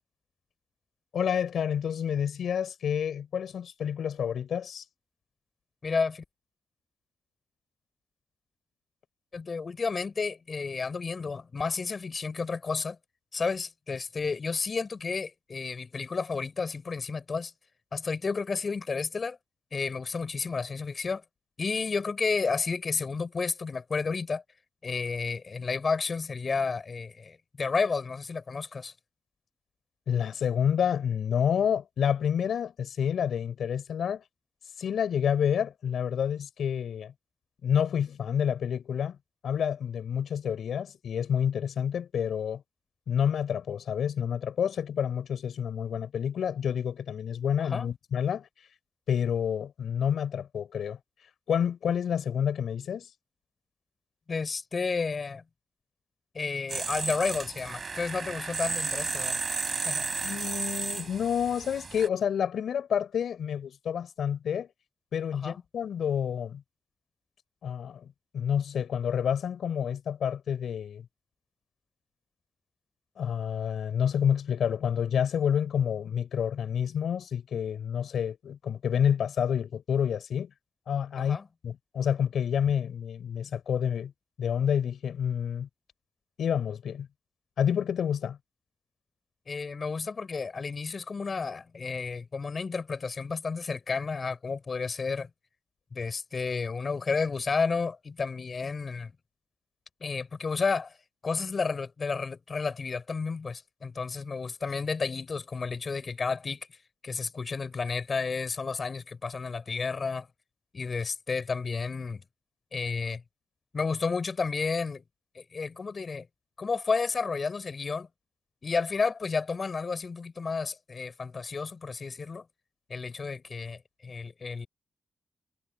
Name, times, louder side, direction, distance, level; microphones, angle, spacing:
voice 1, 1.1-4.8 30.1-34.2 34.8-37.1 37.6-39.2 39.4-42.6 43.1-48.5 49.1-51.0 51.5-53.1 60.2-64.7 65.1-66.6 67.6-71.0 73.2-80.5 80.9-81.4 81.6-84.1 84.4-85.7 86.4-87.1 87.6-88.4, left 8 dB, 85° left, 5.1 m, -29 dB
voice 2, 5.8-6.2 9.3-13.0 13.3-17.5 17.9-19.4 19.7-21.2 21.6-24.4 24.8-28.9 47.7-47.9 54.3-55.4 56.3-59.4 59.8-60.1 65.4-65.6 81.2-81.5 89.5-95.3 95.9-99.1 100.0-101.0 101.2-106.7 107.0-110.3 110.7-112.2 112.7-113.2 113.7-115.0 115.3-116.3 116.6-118.1 118.6-122.4 122.9-124.7, left 4 dB, 50° left, 4.6 m, -31 dB
worker cutting grooves wall puncher, 56.7-62.1, right 4 dB, 45° right, 7.6 m, -33 dB
cardioid pair, 80°, 0 cm